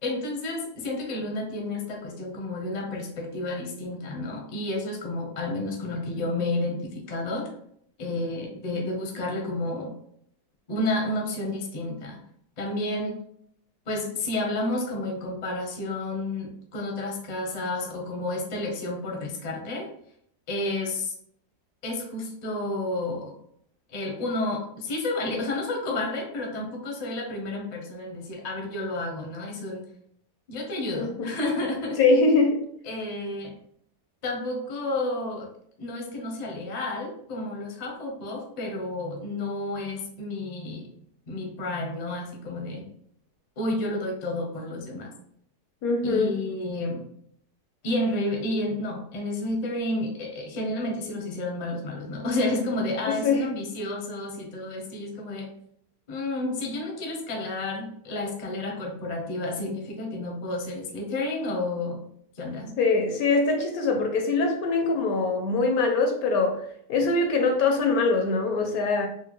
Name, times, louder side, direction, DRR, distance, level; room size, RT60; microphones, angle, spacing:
voice 1, 0.0-7.5 8.0-9.9 10.7-12.2 12.6-13.2 13.9-19.9 20.5-21.1 21.8-23.3 23.9-29.8 30.5-32.0 32.9-33.5 34.2-35.5 35.8-40.9 41.3-42.9 43.6-45.1 46.0-47.0 47.8-55.5 56.1-62.0 62.3-62.8, left 2 dB, 45° left, 1 dB, 0.5 m, -31 dB
voice 2, 30.9-31.3 32.0-32.6 45.8-46.3 53.0-53.4 62.8-69.1, left 3 dB, 70° left, 3 dB, 1.0 m, -23 dB
4.2 x 2.2 x 2.9 m, 0.68 s
omnidirectional pair, 1.8 m